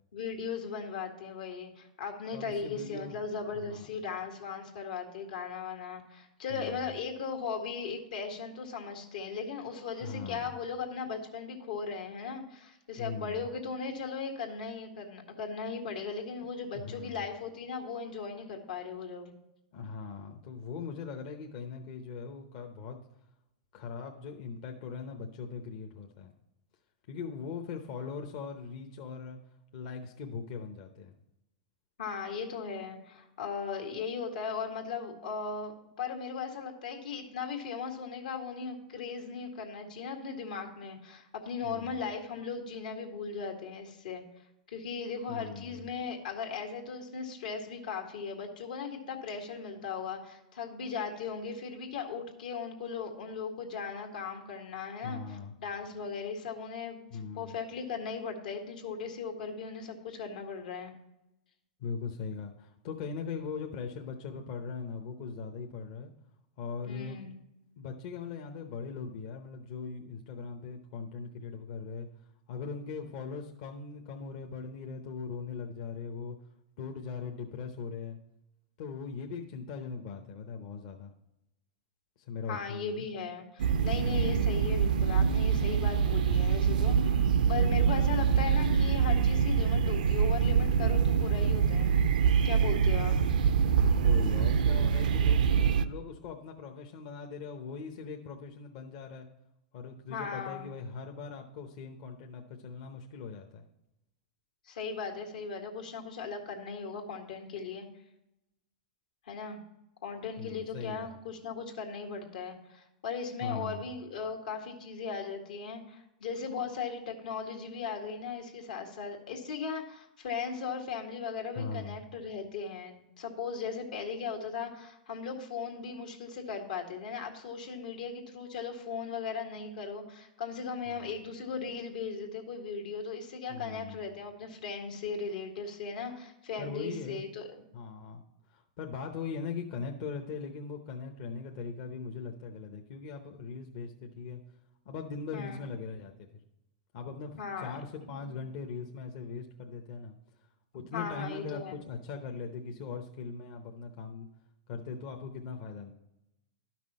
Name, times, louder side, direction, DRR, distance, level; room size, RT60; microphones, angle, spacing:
voice 1, 0.1-19.3 32.0-35.7 36.0-44.2 44.7-57.0 57.3-60.9 66.8-67.4 82.5-91.9 92.4-93.1 100.1-100.7 104.7-107.9 109.3-109.6 110.0-137.6 145.3-145.7 147.4-148.4 150.9-151.8, left 5 dB, 85° left, 3 dB, 1.9 m, -38 dB
voice 2, 2.3-3.2 3.5-3.9 6.5-6.9 10.0-10.5 13.0-13.5 16.7-17.2 19.7-23.0 23.7-26.3 27.1-29.4 29.7-31.1 41.6-42.0 45.3-45.9 55.0-55.5 57.1-57.5 61.8-66.1 66.6-67.2 67.8-72.1 72.5-76.4 76.8-78.2 78.8-81.1 82.2-83.1 84.1-84.6 88.1-88.5 92.7-93.0 93.9-99.3 99.7-103.6 110.4-111.2 113.4-113.8 121.6-122.0 130.9-131.1 133.5-134.0 136.6-137.2 137.7-138.2 138.5-144.4 144.8-146.3 146.9-150.2 150.7-154.3 154.7-155.9, left 5 dB, 55° left, 2 dB, 0.9 m, -40 dB
sound 1, 83.6-95.8, right 7 dB, 90° right, 0.5 m, -25 dB
11.5 x 6.0 x 4.2 m, 0.90 s
hypercardioid pair, 135°, 4 cm